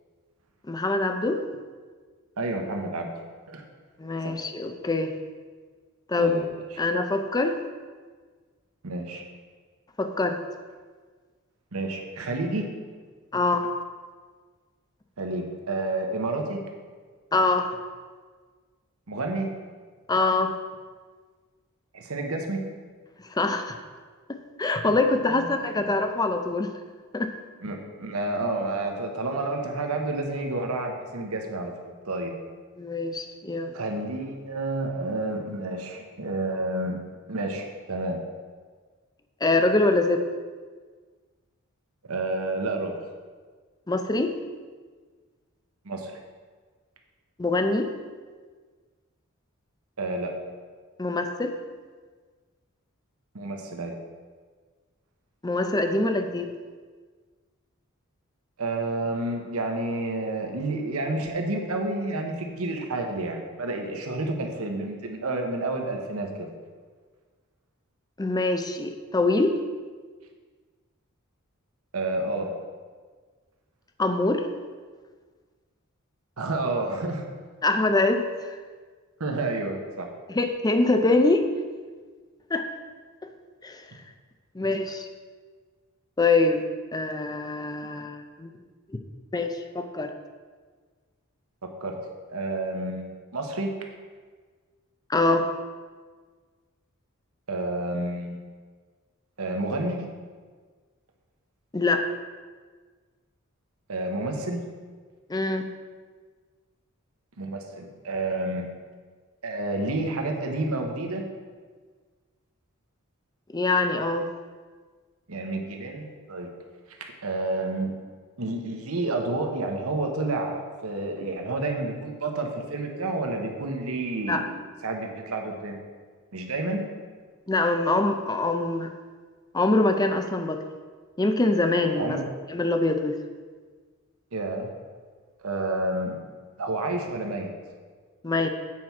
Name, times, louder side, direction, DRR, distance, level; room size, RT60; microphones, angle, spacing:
voice 1, 0.7-1.4 4.0-5.1 6.1-6.3 6.8-7.6 10.0-10.4 13.3-13.7 17.3-17.7 20.1-20.5 23.3-23.8 24.3-26.7 27.1-27.3 32.8-33.8 39.4-40.2 43.9-44.3 47.4-47.9 51.0-51.5 55.4-56.5 68.2-69.6 74.0-74.4 77.6-78.6 80.3-81.5 82.5-82.7 83.6-83.8 84.5-85.1 86.2-86.6 86.9-88.5 89.3-90.1 95.1-95.5 101.7-102.1 105.3-105.7 113.5-114.3 124.3-124.4 127.5-128.9 129.5-130.6 131.2-132.2 132.5-133.2 138.2-138.5, left 2 dB, 20° left, 7 dB, 0.5 m, -24 dB
voice 2, 2.4-3.1 3.5-3.6 4.2-4.4 6.2-6.4 8.8-9.3 11.7-12.6 15.2-16.6 19.1-19.5 21.9-22.6 25.3-25.5 25.7-25.8 27.6-31.7 32.0-32.3 33.7-37.0 37.3-38.2 42.1-42.9 45.8-46.1 50.0-50.3 53.3-53.9 58.6-66.5 71.9-72.6 76.4-77.2 79.2-80.1 91.6-92.0 92.3-93.7 97.5-98.4 99.4-100.1 103.9-104.6 107.4-108.7 109.4-111.3 115.3-116.5 117.2-117.9 118.4-124.5 124.8-125.8 126.3-126.9 131.9-132.3 134.3-134.7 135.4-136.1 136.6-137.5, right 2 dB, 80° right, 3 dB, 1.0 m, -30 dB
7.5 x 4.6 x 5.9 m, 1.5 s
head